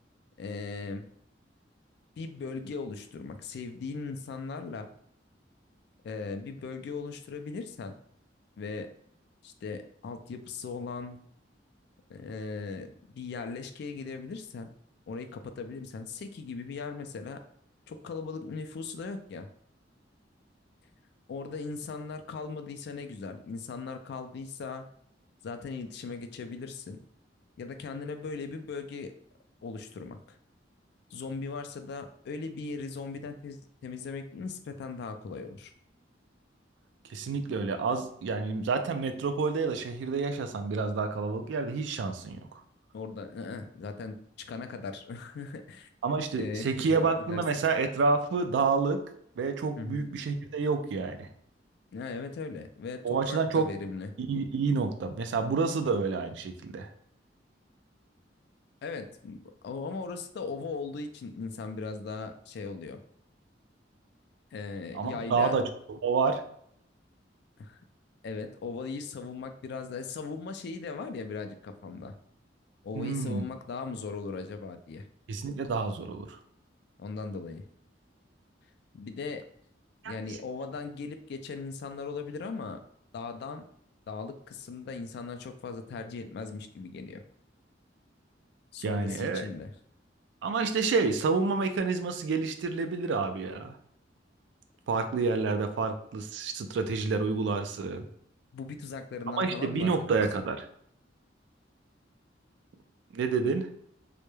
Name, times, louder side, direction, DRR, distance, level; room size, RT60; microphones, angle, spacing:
voice 1, 0.4-1.0 2.2-4.9 6.0-7.9 8.6-8.9 9.4-11.2 12.1-14.7 15.1-17.4 17.9-19.5 21.3-24.8 25.4-27.0 27.6-29.1 29.6-30.4 31.1-35.7 42.9-44.1 44.5-45.9 46.3-47.4 49.8-50.0 51.9-54.1 58.8-59.4 59.6-63.0 64.5-65.5 67.6-67.8 68.2-72.1 72.8-75.0 77.0-77.6 78.9-79.4 80.1-82.8 83.1-83.6 84.1-87.2 88.7-89.7 98.5-100.2, left 4 dB, 60° left, 7 dB, 0.3 m, -38 dB
voice 2, 37.1-42.4 46.0-49.0 49.4-51.3 53.0-53.7 54.2-56.9 64.9-66.4 72.9-73.4 75.3-76.4 80.0-80.1 88.8-89.4 90.4-93.8 94.9-98.1 99.3-100.7 103.1-103.7, right 4 dB, 70° right, 7 dB, 0.3 m, -29 dB
2.2 x 2.1 x 3.0 m, 0.66 s
head